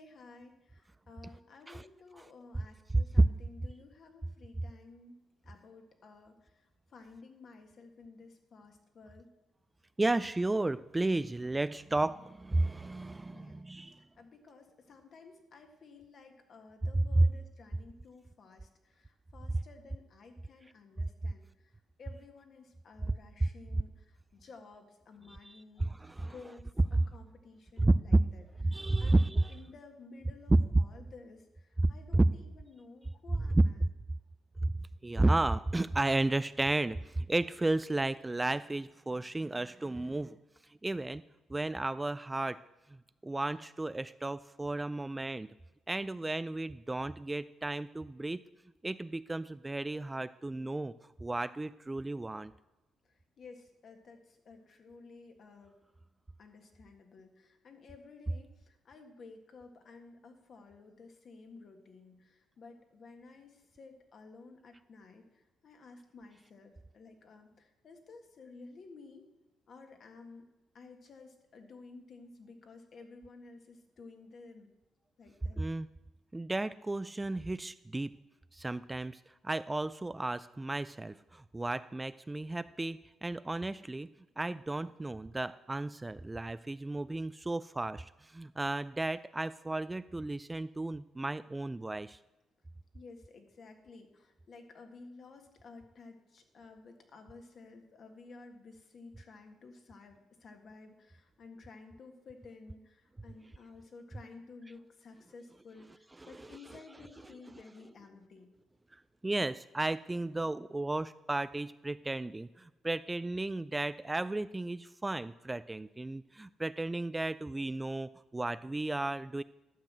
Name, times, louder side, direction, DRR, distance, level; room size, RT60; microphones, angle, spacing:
voice 1, 0.0-5.1 5.4-9.3 13.3-25.9 26.2-33.8 53.1-55.7 56.4-69.3 69.7-70.5 70.7-74.7 75.2-75.6 92.9-108.5, left 4 dB, 55° left, 4 dB, 1.7 m, -54 dB
voice 2, 2.9-3.3 10.0-14.1 17.2-17.3 25.3-26.3 27.8-28.3 28.6-29.5 30.5-30.6 31.8-32.2 33.5-33.9 34.6-34.7 35.0-40.4 40.8-41.2 41.5-42.6 43.2-45.5 45.9-48.4 48.8-50.9 51.2-52.5 75.6-75.9 76.3-78.1 78.5-84.1 84.4-92.2 106.2-106.3 109.2-119.4, right 2 dB, 15° right, 15 dB, 0.3 m, -32 dB
12.0 x 5.9 x 7.5 m, 1.0 s
cardioid pair, 90°, 0 cm